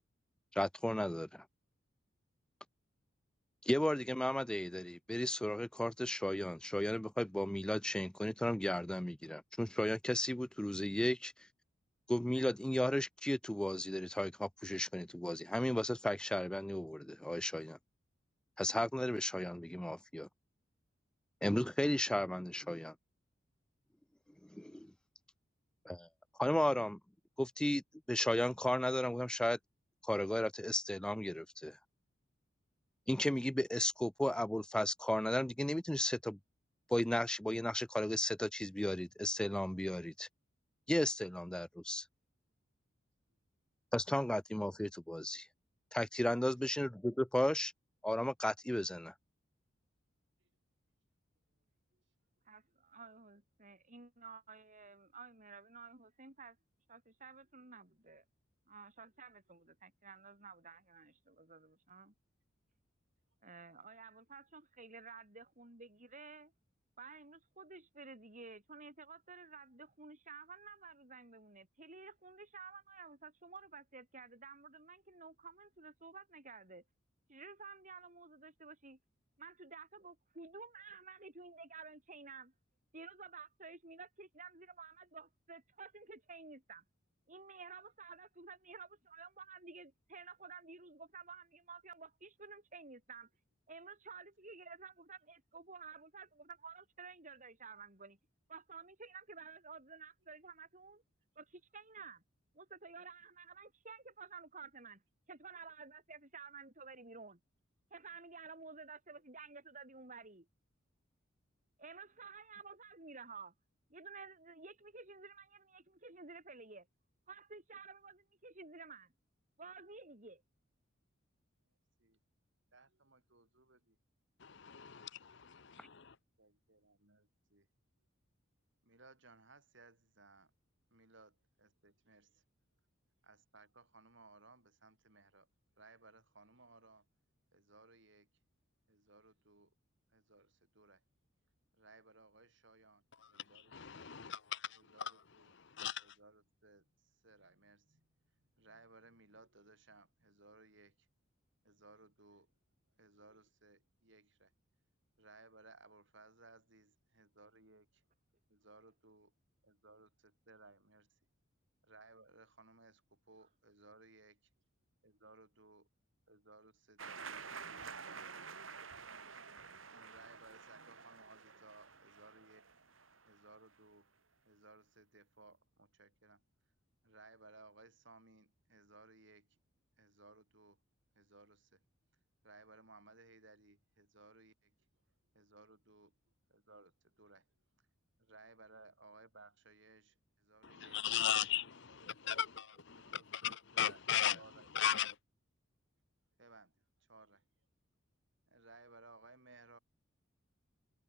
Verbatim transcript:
ردخور نداره. یه بار دیگه محمد حیدری بری سراغ کارت شایان شایان رو بخوای با میلاد چین کنی تو هم گردن میگیرم، چون شایان کسی بود تو روز یک گفت میلاد این یارش کیه تو بازی داری تایک ها پوشش کنی تو بازی، همین واسه فک شهروندی آورده آقای شایان. پس حق نداره به شایان بگی مافیا. امروز خیلی شرمنده شایان. خانم آرام گفتی به شایان کار ندارم، گفتم شاید کارگاه رفته استعلام گرفته. این که میگی به اسکوپو و ابوالفضل کار ندارم دیگه نمیتونی سه تا با نقش با یه نقش کارگاه سه تا چیز بیارید استعلام بیارید. یه استعلام در روز. پس تو هم قطعی مافیه تو بازی. تک تیر انداز بشین رو دو پاش آرام قطعی بزنه. پس آقای حسین این آقای آقای مهرابی این آقای حسین پس شاسی شبتون نبوده. شاسی شبتون بوده، تک تیر انداز نبوده اگه من اشتباه زده باشم. آیا ابوالفضل چون خیلی رد خون بگیره باید امروز خودش بره دیگه، چون اعتقاد داره رد خون شهروند نباید رو زمین بمونه. پلیر خونده شهروند آیا ابوالفضل شما رو وصیت کرده، در مورد من که نو کامنت رو صحبت نکرده. چجوری فهمیدی الان موضوع داشته باشی من تو ده تا با کدوم احمقی تو این دگران چینم؟ دیروز با بخشایش میلاد کشیدم زیر محمد با ستاشون که چین نیستم. این مهراب و سعادت گفتن مهراب و شایان با هم دیگه ترن خودم دیروز گفتم با هم دیگه مافیا، با هیچ کدوم چین نیستم. امروز چالشی که گرفتم گفتم اسکوپو و ابوالفضل گفتم آرام چرا اینجا رو داری شهروند می‌کنی؟ با سامی چینم که براش آدز نقص دارید همتون، با کی چینم؟ اون سه تا یار احمق من کیان که پاشن رو کارت من که تو نباید وصیت شهروندی تو بری بیرون که فهمیدی الان موضع داشته باشی دنگتو دادی اونوری. امروز فقط ابوالفضل میره ها، یه دونه یک میکشین زیر من، یه دونه یک میکشین زیر پلیر. خاصی شهر به بازی میکشین زیر من. بازی دیگه. ده تا مایک حضور بدید. میلاد جان هستی عزیزم؟ میلاد استیت مرسی. از فرکا خانم آرام به سمت مهراب. رای برای خانم آرام هزار و یک هزار و دو هزار و سه دو رای. رای برای آقای شایان هزار و سه سه رای مرسی. رای برای میلاد داداشم هزار و یک هزار و دو هزار و سه یک رای. رای برای ابوالفضل عزیز هزار و یک هزار و دو هزار و سه سه رای مرسی. رای برای خانم اسکوپو هزار و یک هزار و دو هزار و سه رای برای سرکار خانم آزیتا هزار و یک هزار و دو هزار و سه دفاع متشکرم. رای برای آقای سامین هزار و یک هزار و دو هزار و سه. رای برای محمد حیدری هزار و یک هزار و دو هزار و سه دو رای. رای برای آقای بخشایش هزار و یک ببند چهار رای. رای برای آقای مهراب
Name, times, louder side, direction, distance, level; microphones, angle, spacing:
voice 1, 0.5-1.4 3.7-11.3 12.1-17.8 18.6-20.3 21.4-22.9 24.4-24.9 25.9-26.1 26.4-27.0 27.4-27.8 28.1-29.6 30.0-31.8 33.1-36.4 36.9-40.3 40.9-42.0 43.9-45.5 45.9-47.7 48.0-49.1, left 1 dB, 5° left, 0.4 m, -34 dB
voice 2, 52.4-56.6 56.9-58.2 58.7-62.1 63.4-66.5 67.0-76.8 77.3-79.0 79.4-82.5 82.9-86.8 87.3-93.3 93.7-98.2 98.5-101.0 101.4-102.2 102.5-105.0 105.3-107.4 107.9-110.5 111.8-113.5 113.9-116.9 117.3-119.1 119.6-120.4, right 4 dB, 40° right, 6.1 m, -52 dB
voice 3, 122.7-124.0 126.4-127.7 128.8-130.5 130.9-132.4 133.2-135.5 135.8-137.1 137.5-138.3 138.9-139.7 140.1-141.0 141.7-143.0 143.3-144.1 144.7-145.6 146.0-148.1 148.6-151.1 151.6-152.5 153.0-154.5 155.2-158.0 158.5-159.3 159.6-161.2 161.9-164.4 165.0-165.9 166.3-168.3 169.9-172.6 173.2-174.1 174.4-176.4 177.0-179.6 180.0-180.8 181.1-181.8 182.4-184.7 185.3-186.1 186.5-187.5 188.2-191.0 191.9-192.4 192.7-194.0 194.3-194.9 196.4-196.8 197.1-197.4 198.5-199.8, right 3 dB, 65° right, 7.7 m, -61 dB
voice 4, 124.4-126.1 143.7-145.1 145.8-146.0 190.6-194.4 194.7-195.1, left 10 dB, 60° left, 1.0 m, -37 dB
sound 1, 167.0-173.6, right 5 dB, 80° right, 4.2 m, -50 dB
head